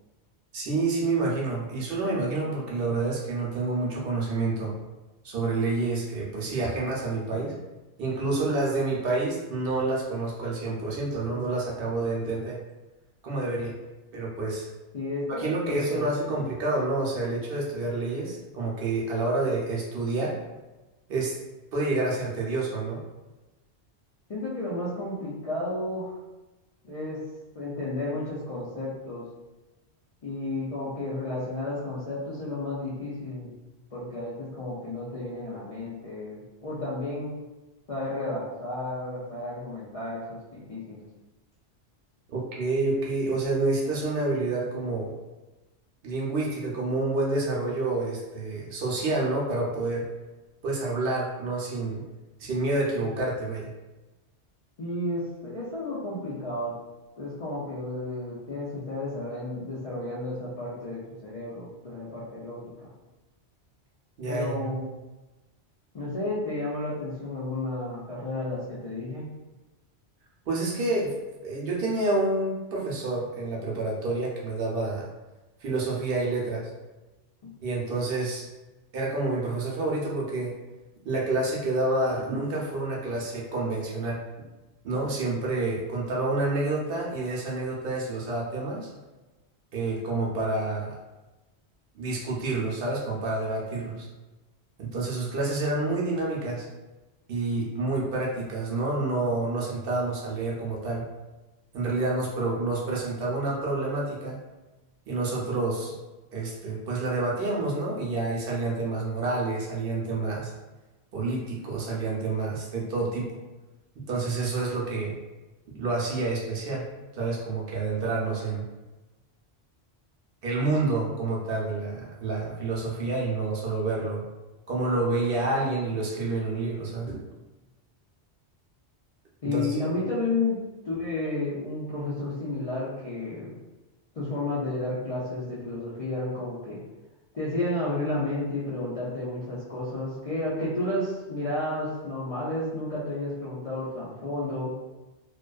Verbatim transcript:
Sí, sí me imagino. Y solo me imagino porque la verdad es que no tengo mucho conocimiento sobre leyes, eh, pues sí, ajenas a mi país. Incluso las de mi país no las conozco al cien por ciento, ¿no? No las acabo de entender como debería. Pero pues, imagino que eso lo hace complicado, ¿no? O sea, el hecho de estudiar leyes, como que a la hora de estudiar, es, puede llegar a ser tedioso, ¿no? Ok, ok. O sea, necesitas una habilidad como lingüística, como un buen desarrollo, este, social, ¿no? Para poder, pues, hablar, ¿no? Sin, sin miedo a equivocarte, vaya. Ya, ya. Pues es que eh, yo tenía un profesor en la preparatoria que me daba filosofía y letras. Y entonces era como mi profesor favorito porque la clase que daba nunca fue una clase convencional, ¿no? Siempre contaba una anécdota y de esa anécdota desglosaba temas eh, como para discutirlos, ¿sabes? Como para debatirlos. Entonces sus clases eran muy dinámicas y muy prácticas, ¿no? No nos sentábamos a leer como tal. En realidad nos, pro- nos presentaba una problemática y nosotros, este, pues la debatíamos, ¿no? Y ya ahí salían temas morales, salían temas políticos, salían temas de todo tipo. Entonces eso es lo que lo hacía especial, ¿sabes? Como que adentrarnos en el mundo como tal de la, la filosofía y no solo verlo como lo veía alguien y lo escribe en un libro, ¿sabes? Entonces, Y a mí también tuve un profesor similar que sus formas de dar clases de filosofía eran como que te hacían abrir la mente y preguntarte muchas cosas que, que tú las mirabas normales, nunca te habías preguntado tan fondo.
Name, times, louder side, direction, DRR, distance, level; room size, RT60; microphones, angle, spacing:
voice 1, 0.5-4.7 5.2-7.5 8.0-12.6 13.2-13.7 14.1-14.7 15.4-20.4 21.1-21.3 21.7-23.0 42.3-45.2 46.0-50.1 50.6-52.0 52.4-53.7 64.2-64.7 70.5-71.1 71.4-75.1 75.6-76.7 77.6-78.4 78.9-80.5 81.0-84.2 84.8-88.9 89.7-90.9 91.9-94.1 94.8-96.7 97.3-101.0 101.7-104.4 105.1-105.9 106.3-110.5 111.1-113.4 114.1-115.2 115.7-116.9 117.1-118.7 120.4-124.2 124.7-127.2 129.5-129.8, right 2 dB, 65° right, -4 dB, 0.7 m, -28 dB
voice 2, 14.9-16.4 24.3-26.2 26.8-27.2 27.5-29.3 30.2-33.6 33.9-37.4 37.9-41.1 54.8-56.8 57.2-62.9 64.3-64.8 65.9-69.3 77.4-77.5 129.4-130.6 130.8-133.6 134.1-136.8 137.3-144.8, left 2 dB, 50° left, -9 dB, 0.4 m, -32 dB
2.4 x 2.3 x 2.2 m, 1.1 s
omnidirectional pair, 1.1 m